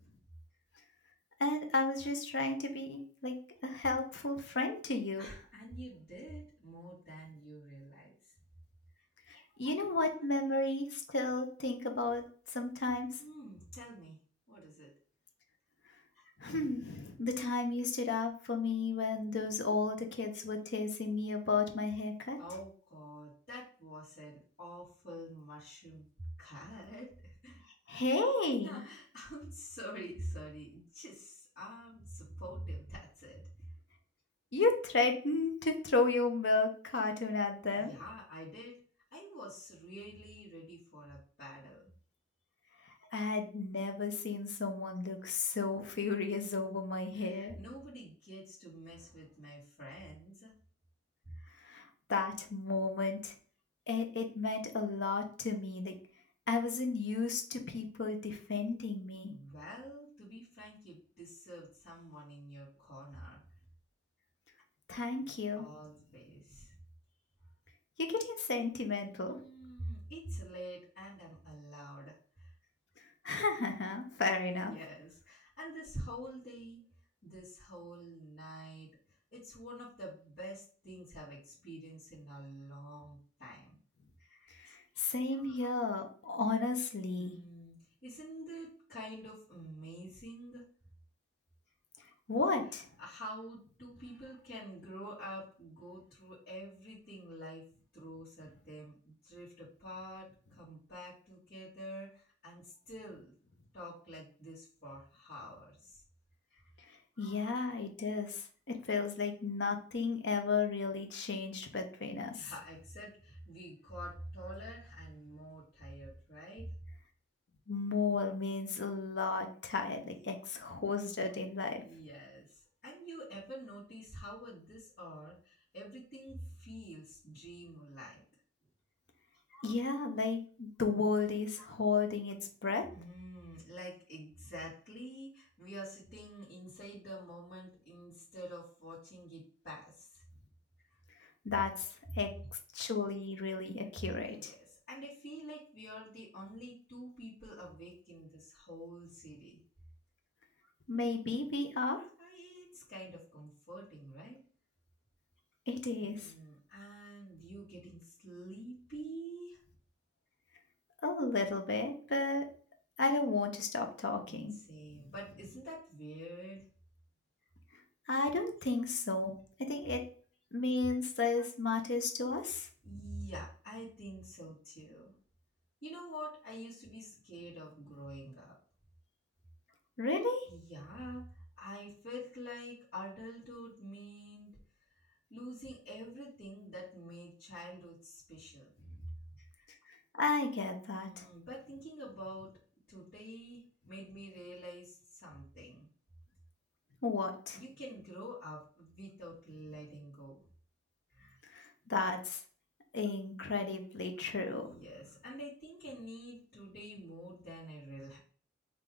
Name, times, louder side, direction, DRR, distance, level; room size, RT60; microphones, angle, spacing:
voice 1, 1.4-3.3 3.6-5.3 9.3-13.1 16.4-22.4 27.9-28.8 34.5-37.9 43.1-47.5 51.6-53.3 53.9-55.9 56.5-59.3 64.9-65.6 68.1-69.3 73.2-74.7 84.5-84.7 85.0-87.4 92.3-92.9 107.2-108.4 108.9-112.5 117.7-121.8 129.6-132.4 132.6-132.8 141.4-141.9 142.1-142.3 142.7-144.5 150.9-152.0 155.7-156.3 161.0-162.4 163.0-164.5 168.1-169.3 169.7-170.0 170.5-172.7 180.0-180.5 190.1-191.1 197.0-197.6 201.5-202.4 202.9-204.7, left 3 dB, 75° left, 5 dB, 0.8 m, -33 dB
voice 2, 5.2-8.1 9.0-9.7 10.0-10.1 13.2-14.2 14.5-14.9 16.1-16.3 22.4-26.0 26.4-27.7 28.6-33.4 37.8-38.8 39.1-41.8 43.0-43.1 47.1-50.5 51.2-51.6 59.3-63.4 65.5-66.7 69.3-72.5 74.5-76.8 77.2-78.9 79.3-83.8 84.2-85.7 87.1-87.8 88.0-90.6 92.0-92.1 93.0-97.6 97.9-103.3 103.7-106.0 106.5-107.4 112.3-116.7 120.0-120.2 121.8-128.2 129.5-129.7 132.9-140.2 140.9-141.0 144.0-149.6 150.6-150.7 152.2-154.4 156.0-159.6 164.3-166.6 170.9-171.0 171.3-171.4 172.8-175.1 175.8-178.5 180.5-184.6 185.0-188.7 189.4-189.7 191.0-192.5 192.9-195.9 197.5-200.4 201.1-201.4 204.5-208.2, equal, 55° left, -12 dB, 2.4 m, -48 dB
3.6 x 3.5 x 3.8 m, 0.43 s
head